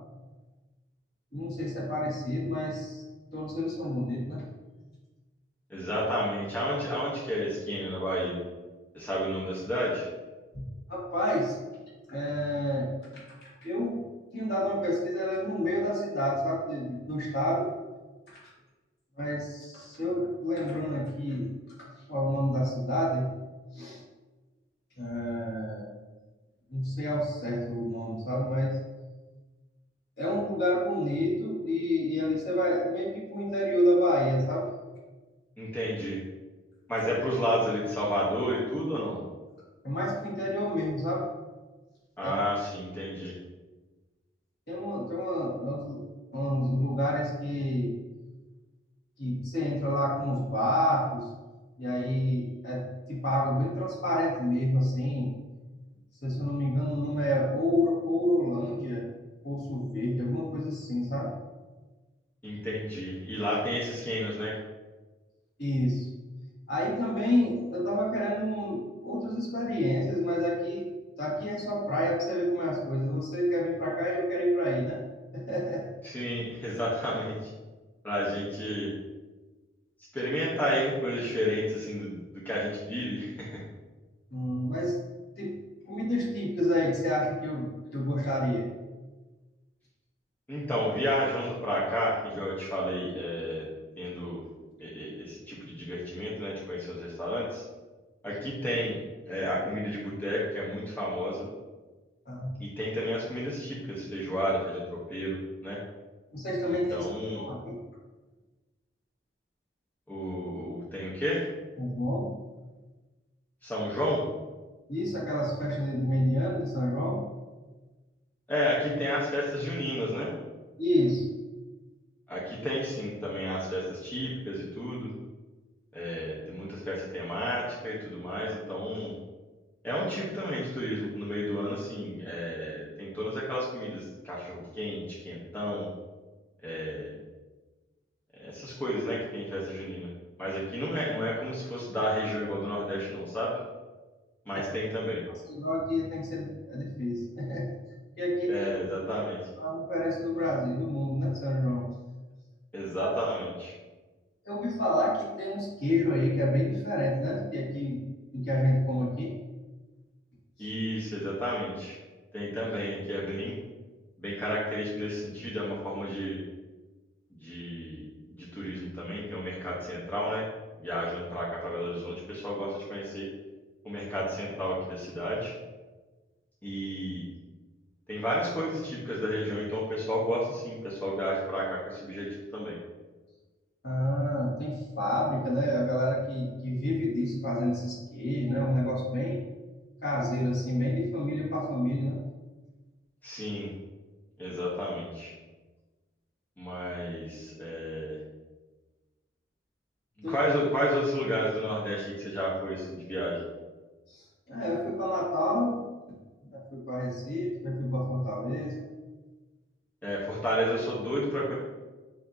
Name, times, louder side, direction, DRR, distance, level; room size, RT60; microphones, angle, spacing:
voice 1, 1.3-3.0 3.3-4.4 10.5-11.6 12.1-14.0 14.3-17.7 18.3-18.4 19.2-21.5 21.8-23.3 23.7-24.0 25.0-25.9 26.7-28.7 30.2-34.7 39.8-41.2 42.2-42.3 44.7-46.0 46.3-47.9 49.2-51.2 51.8-52.8 53.1-55.3 56.2-59.0 59.4-61.3 65.6-66.1 66.7-70.9 71.2-75.0 75.3-75.8 84.3-85.0 85.4-85.5 85.9-88.7 102.2-102.5 106.3-107.1 107.3-107.8 111.8-112.3 114.9-117.2 120.8-121.2 144.5-144.6 145.5-147.7 148.2-148.6 149.6-151.9 153.0-153.1 154.4-158.0 158.3-159.3 183.8-189.4 190.0-192.2 200.2-200.3 204.1-205.8 206.5-208.9, left 1 dB, 60° left, -5 dB, 1.4 m, -29 dB
voice 2, 5.7-8.4 8.9-10.1 35.6-36.2 36.9-39.2 42.2-43.3 62.4-64.5 76.0-77.5 78.0-78.9 80.1-83.6 90.5-93.7 94.0-94.4 94.8-97.6 98.2-99.0 99.3-101.5 102.6-105.8 106.7-107.4 110.1-111.5 113.6-114.2 118.5-120.3 122.3-125.1 125.9-129.1 129.8-135.9 136.6-137.1 138.3-140.1 140.4-143.5 144.5-145.2 148.5-149.4 152.7-153.7 160.6-162.0 162.3-163.6 164.2-166.4 167.4-168.1 168.4-170.5 170.8-173.3 173.8-175.5 176.6-177.3 178.1-182.3 182.5-182.8 193.2-193.7 194.4-195.3 196.6-198.2 200.3-203.4 210.0-211.5, equal, 10° left, -6 dB, 0.7 m, -32 dB
6.8 x 2.6 x 2.6 m, 1.2 s
head